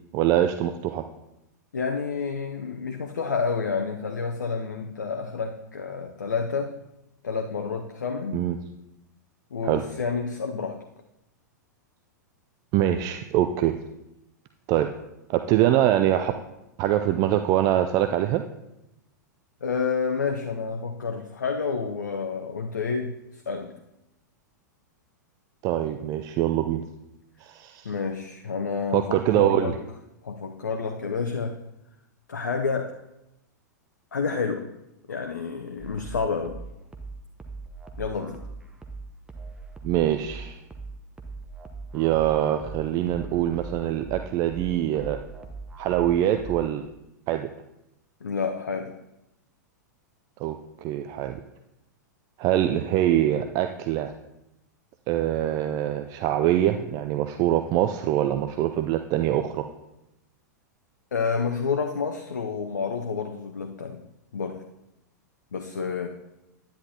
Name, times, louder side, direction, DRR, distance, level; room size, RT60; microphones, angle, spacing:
voice 1, 0.1-1.0 8.3-8.6 9.6-9.8 12.7-13.8 14.7-14.9 15.3-16.3 16.8-18.4 25.6-26.8 27.4-27.9 28.9-29.8 39.8-40.6 41.9-45.2 45.8-46.9 47.3-47.5 50.4-51.4 52.4-54.1 55.1-59.6, right 12 dB, 35° right, 7 dB, 0.5 m, -24 dB
voice 2, 1.7-6.7 7.2-8.4 9.5-10.8 19.6-23.7 27.8-29.8 30.2-31.6 32.3-32.9 34.1-34.6 35.1-36.6 38.0-38.4 48.2-48.9 61.1-64.0 64.3-64.6 65.5-66.1, left 5 dB, 75° left, 5 dB, 0.7 m, -29 dB
sound 1, 35.8-46.8, right 3 dB, 10° right, 0.9 m, -41 dB
10.0 x 10.0 x 2.9 m, 0.90 s
figure-of-eight pair, 100°, 10 cm